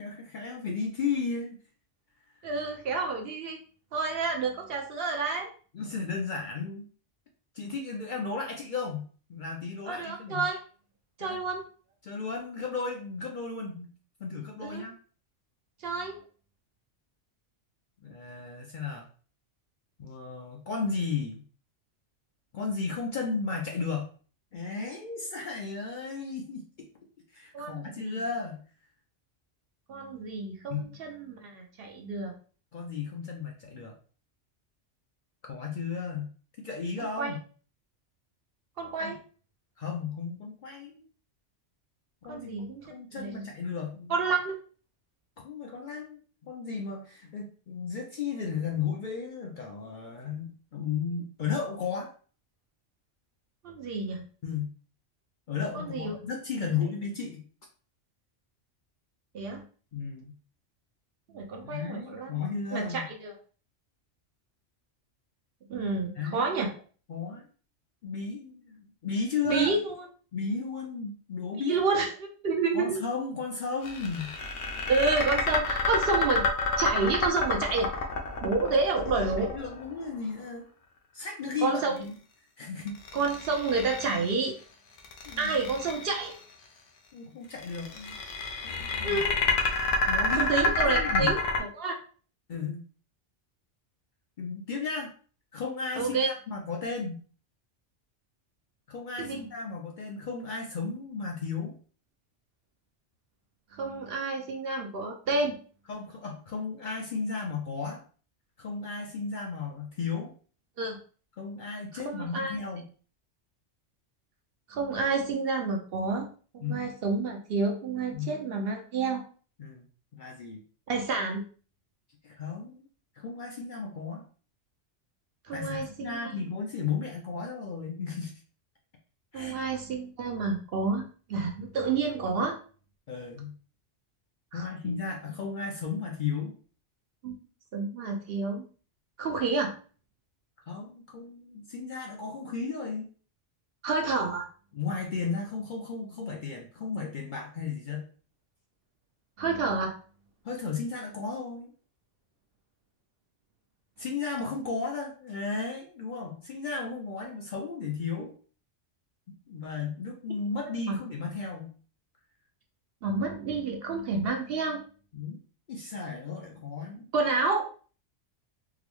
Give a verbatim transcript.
Khéo phải đi thi. Ừ, khéo phải đi thi. Thôi thế là được cốc trà sữa rồi đấy. Nó sẽ đơn giản. Chị thích em đố lại chị không? Làm tí đố ờ, lại. Được, chơi. Chơi luôn. Chơi luôn, gấp đôi, gấp đôi luôn. Phần thưởng gấp đôi ừ. nhá. Chơi. À, xem nào. Uh, con gì? Con gì không chân mà chạy được? Ấy, Sải ơi. Khó chưa? Con gì không chân mà chạy được? Con gì không chân mà chạy được? Khó chưa? Thích gợi ý không? Con quay. Con quay. Không, không con quay. Con, con gì không chân, chân mà chạy được? Con lăn. Không phải con lăn. Con gì mà rất chi thì gần gũi với cả ở đậu có. Con gì nhỉ? Ừ. Ở đậu con gì rất chi gần gũi với chị. Thế á? Ừ. Không phải con quay, không phải con lăn mà chạy được. Ừ, khó nhỉ? Khó. Bí. Bí chưa? Bí luôn. Bí luôn. Đố bí, bí luôn. Con sông, con sông. Ừ, con sông. Con sông mà chạy chứ con sông mà chạy à? Bố thế là cũng đời bố. Sách được con vậy? Sông. Con sông người ta chảy. Ai con sông chạy? Không chạy được. Ừ. Không tính, câu này không tính. Đúng không? Ừ. Tiếp nhá. Không ai okay. sinh ra mà có tên. Không ai sinh ra mà có tên. Không ai sống mà thiếu. Không ai sinh ra mà có tên. Không, không, không ai sinh ra mà có. Không ai sinh ra mà thiếu. Ừ. Không ai chết không mà ai... theo. Không ai sinh ra mà có. Không ừ. ai sống mà thiếu. Không ai chết mà mang theo. Ừ. Là gì? Tài sản. Không. Không ai sinh ra mà có. Không Tài ai sinh ra thì có chỉ bố mẹ có rồi. Không ai sinh ra mà có là tự nhiên có. Ừ. Không ai sinh ra, không ai sống mà thiếu. Sống mà thiếu. Không khí à? Không, không sinh ra đã có không khí rồi. Hơi thở à? Ngoài tiền ra không không không không phải tiền, không phải tiền bạc hay gì hết. Hơi thở à? Hơi thở sinh ra đã có rồi. Sinh ra mà không có ra. Đấy, đúng không? Sinh ra mà không có nhưng mà sống không thể thiếu. Và lúc mất đi không thể mang theo. Mà mất đi thì không thể mang theo. Xài nó lại khó. Quần áo.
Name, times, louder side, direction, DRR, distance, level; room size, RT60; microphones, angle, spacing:
voice 1, 0.0-1.6 5.7-6.9 7.5-10.5 11.2-11.4 12.0-13.9 14.2-14.9 18.0-19.1 20.0-21.4 22.5-24.1 24.5-26.9 27.3-28.6 30.7-31.0 32.7-33.9 35.5-36.3 36.6-37.4 39.0-39.2 39.8-41.0 42.2-44.1 45.4-52.1 54.4-54.7 55.5-57.5 59.9-60.3 61.6-63.1 66.2-66.5 67.1-67.5 68.0-69.7 70.3-71.8 72.7-74.3 79.4-80.7 81.1-82.1 82.6-83.0 85.2-85.5 87.1-88.2 88.6-89.2 89.8-90.5 90.8-91.3 92.5-92.8 94.4-95.1 95.5-97.2 98.9-101.8 105.9-108.0 108.6-110.3 111.4-112.8 116.6-116.9 118.1-118.3 119.6-119.9 120.1-120.6 122.2-122.8 123.2-124.2 125.5-128.4 129.3-129.6 131.4-131.5 133.1-133.5 134.5-136.5 140.7-143.1 144.7-148.1 150.4-151.7 154.0-158.3 159.3-161.8 165.1-165.4 165.7-167.1, left 5 dB, 55° left, 1 dB, 0.6 m, -34 dB
voice 2, 2.4-3.6 3.9-5.5 9.9-10.6 11.2-11.6 14.6-14.9 15.8-16.2 27.5-28.2 29.9-32.3 37.2-37.3 38.8-39.2 42.3-42.9 43.2-43.4 44.1-44.6 53.6-54.2 55.7-56.2 59.3-59.6 61.3-62.3 62.7-63.3 65.7-66.7 69.4-70.0 71.7-73.0 74.9-76.5 76.8-77.9 78.4-79.5 81.6-82.0 83.1-84.6 85.4-86.4 89.0-89.3 90.3-91.4 91.7-92.0 96.0-96.3 99.2-99.4 103.7-105.6 110.8-111.0 111.9-112.6 114.7-116.3 116.5-119.2 120.9-121.4 125.5-126.2 129.3-132.6 134.5-135.0 137.2-137.4 137.7-138.7 139.2-139.7 143.8-144.4 149.4-149.9 160.9-161.0 163.0-164.8 167.1-167.6, right 4 dB, 65° right, 3 dB, 0.7 m, -29 dB
sound 1, 73.8-80.0 82.9-84.4 85.0-86.3 87.6-91.6, left 3 dB, 85° left, 1.0 m, -29 dB
3.8 x 2.0 x 3.0 m, 0.40 s
omnidirectional pair, 1.2 m